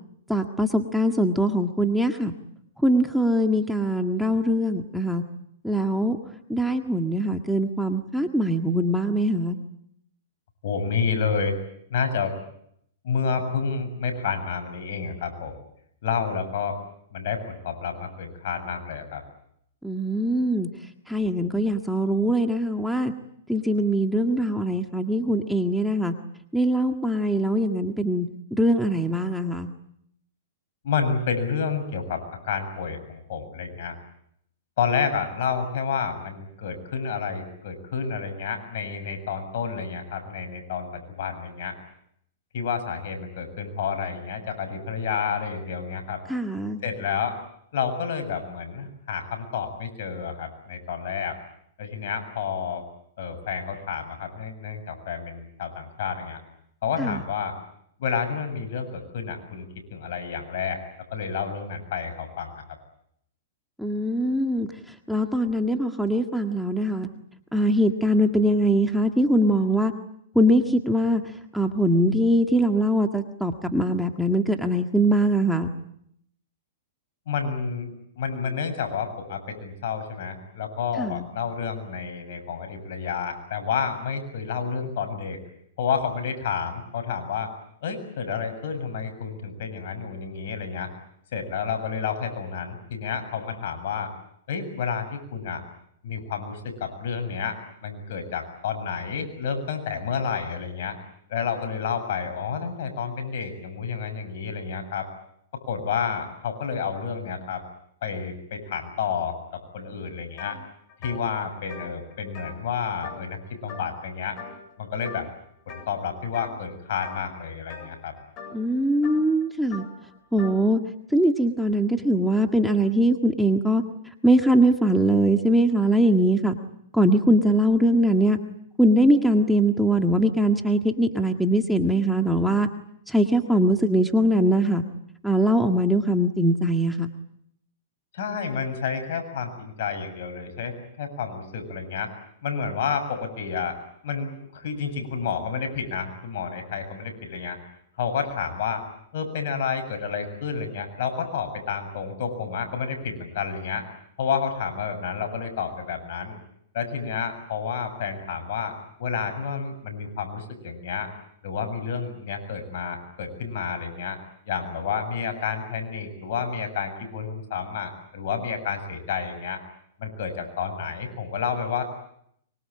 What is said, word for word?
จากประสบการณ์ส่วนตัวของคุณเนี่ยค่ะ คุณเคยมีการเล่าเรื่องนะคะ แล้วได้ผลเนี่ยค่ะ เกินความคาดหมายของคุณบ้างไหมคะ? โอ้ มีเลย น่าจะเมื่อเพิ่งไม่ผ่านมามานี้เองอะครับผม เล่าแล้วก็มันได้ผลตอบรับมาเกินคาดมากเลยอะครับ อืม ถ้าอย่างงั้นก็อยากจะรู้เลยนะคะว่า จริง ๆ มันมีเรื่องราวอะไรคะที่คุณเองเนี่ยนะคะได้เล่าไป แล้วอย่างงั้นเป็นเรื่องอะไรบ้างอะคะ? มันเป็นเรื่องเกี่ยวกับอาการป่วยของผม อะไรเงี้ย ตอนแรกอะเล่าแค่ว่ามันเกิดขึ้นอะไร เกิดขึ้น อะไรเงี้ย ใน ในตอนต้น ไรเงี้ยครับ ใน ในตอนปัจจุบัน ไรเงี้ย ที่ว่าสาเหตุมันเกิดขึ้นเพราะอะไร อย่างเงี้ย จากอดีตภรรยา อะไรอย่างเดียวเงี้ยครับ ค่เสร็ะ จแล้วเราก็เลยแบบเหมือนหาคำตอบไม่เจออะครับในตอนแรก แล้วทีเนี้ยพอ เอ่อ แฟนเขาถามอะครับ เนื่อง เนื่องจากแฟนเป็นชาวต่างชาติ ไรเงี้ย เขาก็ค่ถามะ ว่า "เวลาที่มันมีเรื่องเกิดขึ้นน่ะ คุณคิดถึงอะไรอย่างแรก?" เราก็เลยเล่าเรื่องนั้นไปให้เขาฟังอะครับ อืม แล้วตอนนั้นเนี่ยพอเขาได้ฟังแล้วนะคะ อ่า เหตุการณ์มันเป็นยังไงคะ? ที่คุณมองว่า คุณไม่คิดว่า อ่า ผลที่ ที่เราเล่าอะจะตอบกลับมาแบบนั้น มันเกิดอะไรขึ้นบ้างอะคะ? มัน มัน มันเนื่องจากว่าผมอะเป็นซึมเศร้า ใช่ไหม แล้วก็ค่ะ เล่าเรื่องใน ในของอดีตภรรยา แต่ว่าไม่เคยเล่าเรื่องตอนเด็ก เพราะว่าเขาไม่ได้ถาม เขาถามว่า "เฮ้ย เกิดอะไรขึ้น? ทำไมคุณถึงเป็นอย่างงั้น อย่างงู้น อย่างงี้" อะไรเงี้ย เสร็จแล้วเราก็เลยเล่าแค่ตรงนั้น ทีเนี้ยเขามาถามว่า "เฮ้ย เวลาที่คุณน่ะมีความรู้สึกกับเรื่องเนี้ย มันเกิดจากตอนไหน? เริ่มตั้งแต่เมื่อไร?" อะไรเงี้ย แล้วเราก็เลยเล่าไป "อ๋อ ตั้งแต่ตอนเป็นเด็ก อย่างงู้น อย่างงั้น อย่างงี้" อะไรเงี้ยครับ ปรากฏว่าเขาก็เลยเอาเรื่องเนี้ยครับไป ไปถามต่อกับคนอื่น ไรเงี้ย ที่ว่าเป็น เอ่อ เป็นเหมือนว่า เอ่อ นักจิตบำบัด ไรเงี้ย มันก็เลยแบบผลตอบรับที่ว่าเกินคาดมากเลย อะไรเงี้ยครับ อืม ค่ะ โอ้โฮ ซึ่งจริง ๆ ตอนนั้นก็ถือว่าเป็นอะไรที่คุณเองก็ไม่คาดไม่ฝันเลย ใช่ไหมคะ แล้วอย่างงี้ค่ะ ก่อนที่คุณจะเล่าเรื่องนั้นเนี่ย คุณได้มีการเตรียมตัว หรือว่ามีการใช้เทคนิคอะไรเป็นพิเศษไหมคะ? หรือว่าใช้แค่ความรู้สึกในช่วงนั้นน่ะค่ะ อ่า เล่าออกมาด้วยความจริงใจอะค่ะ? ใช่ มันใช้แค่ความจริงใจอย่างเดียวเลย ใช้แค่ความรู้สึก อะไรเงี้ย มันเหมือนว่าปกติอะ มัน คือจริง ๆ คุณหมอก็ไม่ได้ผิดนะ คุณหมอในไทยเขาไม่ได้ผิด ไรเงี้ย เขาก็ถามว่า "เออ เป็นอะไร? เกิดอะไรขึ้น?" ไรเงี้ย เราก็ตอบไปตามตรง ตัวผมอะก็ไม่ได้ผิดเหมือนกัน ไรเงี้ย เพราะว่าเขาถามมาแบบนั้น เราก็เลยตอบไปแบบนั้น แล้วทีเนี้ยเพราะว่าแฟนถามว่า "เวลาที่ว่ามันมีความรู้สึกอย่างเงี้ย หรือว่ามีเรื่องเนี้ยเกิดมา เกิดขึ้นมา" ไรเงี้ย อย่างแบบว่ามีอาการ panic หรือว่ามีอาการคิดวนซ้ำ ๆ อะ หรือว่ามีอาการเสียใจ อย่างเงี้ย มันเกิดจากตอนไหน? ผมก็เล่าไปว่า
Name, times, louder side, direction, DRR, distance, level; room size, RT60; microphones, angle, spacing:
voice 1, 0.3-2.3 2.8-5.2 5.6-6.2 6.5-9.6 19.8-20.7 21.1-23.1 23.5-26.1 26.5-29.7 46.3-46.8 57.0-57.2 63.8-64.7 65.1-67.1 67.5-69.9 70.4-71.2 71.5-75.7 81.0-81.3 118.5-119.8 120.3-120.8 121.1-123.8 124.2-126.6 126.9-128.4 128.8-132.7 133.1-134.8 135.2-137.1, right 1 dB, ahead, 4 dB, 1.8 m, -22 dB
voice 2, 10.6-11.6 11.9-12.3 13.0-15.5 16.0-16.8 17.1-19.2 30.8-33.9 34.8-41.7 42.5-46.2 46.8-47.4 47.7-51.4 51.8-52.9 53.2-56.4 56.8-57.5 58.0-60.8 61.1-62.6 77.3-85.4 85.8-87.5 87.8-90.9 91.3-94.1 94.5-95.6 96.0-101.0 101.3-105.1 105.5-107.6 108.0-110.6 111.0-114.4 114.8-115.3 115.7-118.1 138.1-142.1 142.4-143.8 144.0-147.6 148.0-148.8 149.1-153.8 154.2-156.4 156.7-161.1 161.4-164.2 164.5-169.6 170.0-171.8, left 6 dB, 65° left, 6 dB, 7.4 m, -30 dB
sound 1, 110.4-110.6 110.9-113.4 113.7-114.1 114.4-114.7 115.0-115.9 116.3-116.6 117.0-120.6, left 5 dB, 35° left, 7.7 m, -42 dB
24.5 x 24.0 x 8.8 m, 0.72 s
hypercardioid pair, 130°, 0 cm